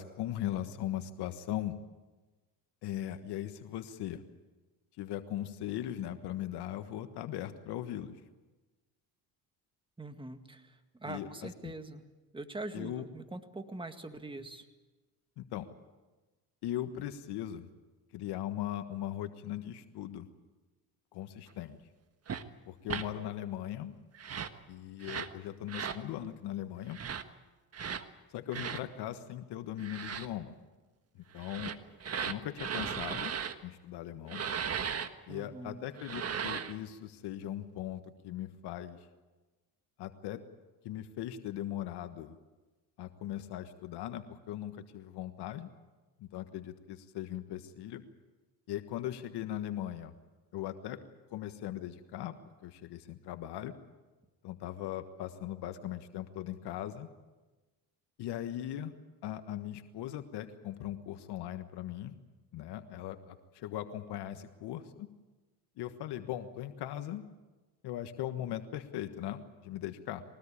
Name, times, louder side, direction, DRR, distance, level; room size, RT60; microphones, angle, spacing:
voice 1, 0.0-1.7 2.8-4.2 5.0-8.2 11.1-11.8 12.7-13.1 15.4-15.7 16.6-17.7 18.1-20.3 21.1-21.8 22.6-23.9 24.7-27.0 28.3-30.5 31.1-31.7 32.2-33.3 33.6-34.4 35.3-39.0 40.0-40.4 40.8-42.4 43.0-45.7 46.2-48.0 48.7-50.1 50.5-51.0 51.3-52.3 52.6-53.7 54.4-57.1 58.2-58.9 59.2-62.2 62.5-65.1 65.8-67.2 67.8-70.2, left 12 dB, 65° left, 8 dB, 1.5 m, -39 dB
voice 2, 10.0-10.7 11.0-12.0 12.3-14.6 35.3-35.8, right 2 dB, 10° right, 7 dB, 2.0 m, -43 dB
sound 1, 22.3-22.4 22.9-23.1 24.2-24.6 25.0-25.3 25.7-26.0 26.9-27.2 27.7-28.0 28.5-28.8 29.8-30.3 31.4-33.6 34.3-35.1 36.0-36.8, right 7 dB, 35° right, 1.5 m, -36 dB
23.0 x 19.0 x 8.6 m, 1.2 s
supercardioid pair, 95°, 42 cm